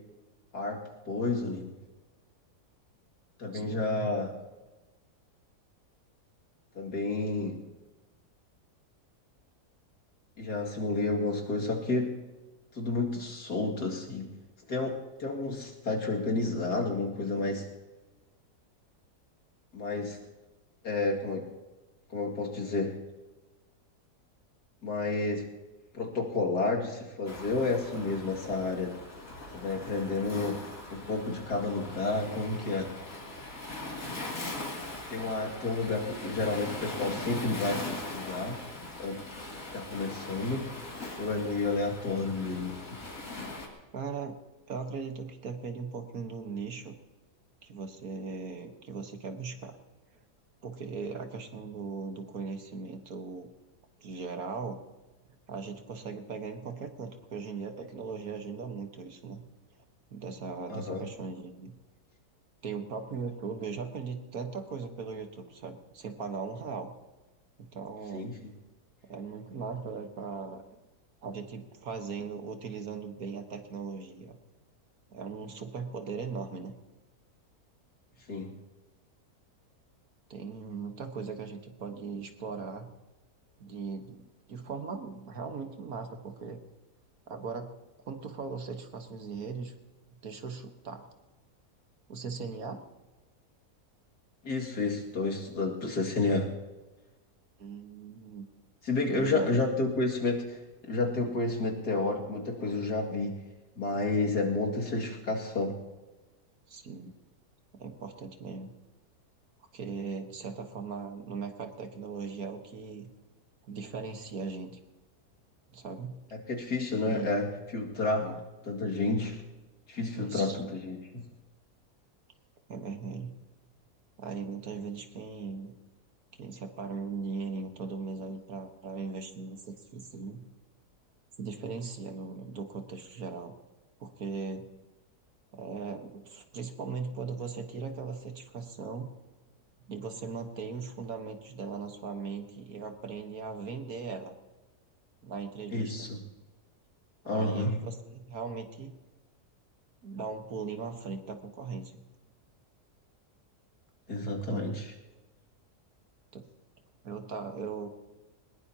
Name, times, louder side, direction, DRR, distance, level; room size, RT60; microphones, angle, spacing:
voice 1, 0.5-1.7 3.4-4.3 6.8-7.6 10.4-12.2 12.7-14.3 14.7-17.7 19.7-20.2 20.8-21.5 22.1-23.0 24.8-25.5 25.9-29.0 29.5-30.6 30.9-32.9 35.1-38.6 39.0-39.2 39.7-40.7 41.2-43.0 60.7-61.1 68.1-68.3 78.3-78.5 94.4-96.5 98.8-100.6 100.8-103.4 103.8-105.8 116.3-117.5 117.7-118.3 118.6-119.4 119.9-121.2 145.7-146.2 147.3-147.8 154.1-154.9, left 3 dB, 75° left, 0 dB, 2.8 m, -30 dB
voice 2, 3.5-4.1 35.0-35.2 43.9-44.4 44.7-47.0 47.6-49.8 50.6-53.5 54.0-54.8 55.5-59.4 60.1-61.7 62.6-66.9 67.6-68.3 69.0-70.6 71.2-74.4 75.1-76.7 80.3-82.9 83.6-86.6 87.3-87.7 88.1-89.7 90.1-91.1 92.1-92.8 97.6-98.5 99.1-99.6 106.7-107.1 107.7-108.7 109.7-113.1 113.7-114.8 115.7-116.2 117.1-117.3 118.2-118.4 120.2-120.6 122.7-123.4 124.2-125.7 126.4-130.4 131.4-133.5 134.0-134.7 135.5-139.1 139.9-144.3 145.2-146.1 147.3-148.9 150.0-152.0 154.2-154.8 156.3-156.5 157.0-157.9, right 5 dB, 60° right, 6 dB, 1.8 m, -39 dB
Waves surf, 27.3-43.7, left 2 dB, 55° left, 3.2 m, -41 dB
20.5 x 20.0 x 2.9 m, 1.2 s
omnidirectional pair, 1.7 m